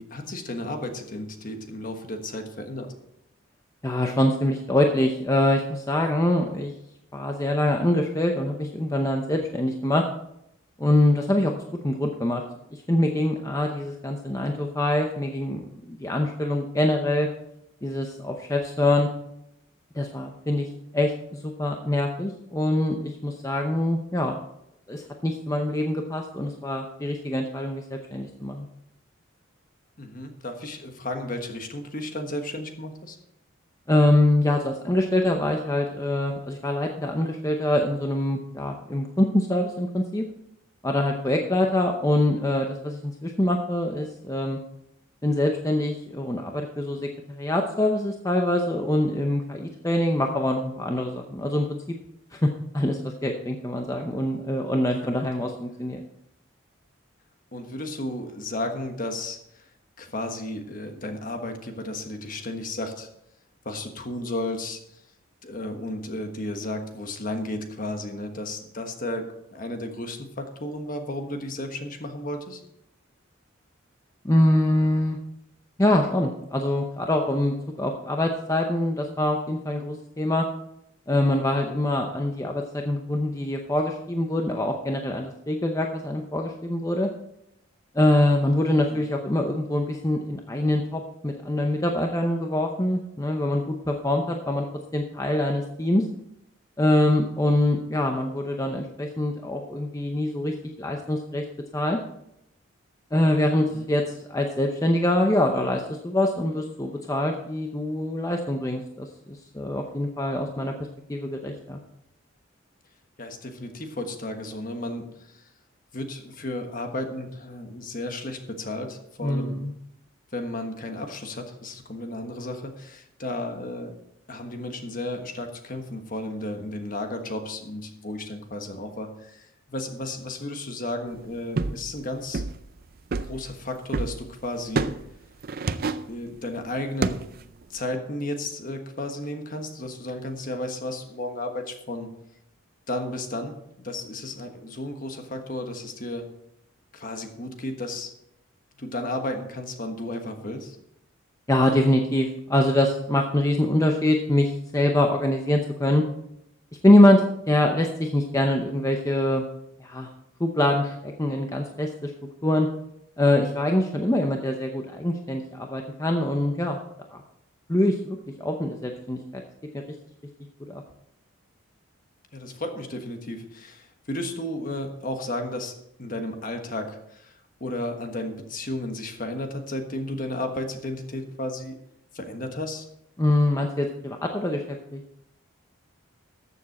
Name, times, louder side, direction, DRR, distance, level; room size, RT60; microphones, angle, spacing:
voice 1, 0.0-2.9 30.0-33.2 55.0-55.5 57.5-59.7 60.0-63.1 63.6-65.0 65.4-69.3 69.5-72.6 88.8-89.0 103.5-103.9 113.2-115.4 115.9-119.6 120.3-123.9 124.3-132.4 133.2-134.9 136.1-137.2 137.7-142.1 142.9-146.3 146.9-148.1 148.8-150.8 172.3-175.7 176.0-181.8 182.1-182.8, left 1 dB, 40° left, 5 dB, 1.4 m, -33 dB
voice 2, 3.8-6.7 7.1-10.0 10.8-12.4 12.7-17.3 17.8-19.1 20.0-20.7 20.9-24.4 24.9-28.7 33.9-40.2 40.8-44.6 45.2-52.0 52.3-56.0 74.2-75.2 75.8-80.5 81.1-87.1 87.9-94.7 94.9-96.0 96.8-101.4 101.7-102.0 103.1-110.7 111.1-111.8 119.2-119.7 151.5-156.0 156.8-159.4 159.8-160.1 160.4-162.1 162.4-162.7 163.2-166.8 167.1-167.2 167.7-169.4 170.7-170.8 183.2-185.0, left 1 dB, 15° left, 3 dB, 0.7 m, -24 dB
sound 1, 131.6-131.9 132.3-132.7 133.1-134.2 134.7-135.0 135.4-136.1 137.0-137.4 137.8-137.9, right 3 dB, 45° right, 0.5 m, -27 dB
13.5 x 7.3 x 4.2 m, 0.79 s
head